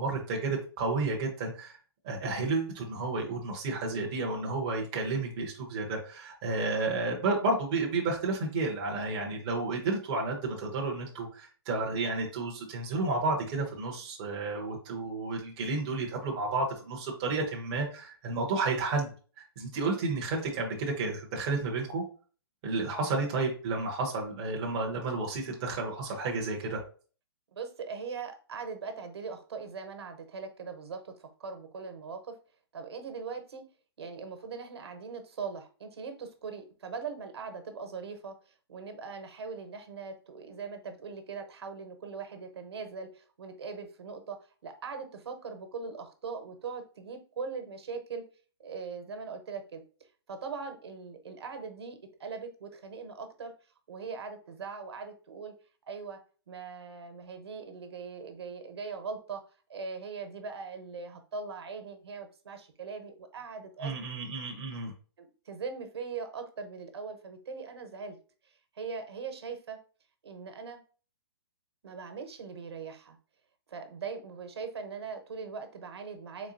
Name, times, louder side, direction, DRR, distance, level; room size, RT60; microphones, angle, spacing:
voice 1, 0.0-1.8 2.0-22.0 22.6-26.8 63.8-64.9, right 3 dB, 15° right, -1 dB, 0.4 m, -31 dB
voice 2, 27.5-32.4 32.7-33.6 34.0-48.2 48.6-49.8 50.3-53.5 53.9-55.5 55.9-56.2 56.5-63.9 65.2-68.2 68.4-69.8 70.2-70.8 71.8-73.2 73.7-76.5, right 5 dB, 75° right, 7 dB, 0.8 m, -40 dB
3.8 x 3.1 x 2.5 m, 0.38 s
hypercardioid pair, 180°, 14 cm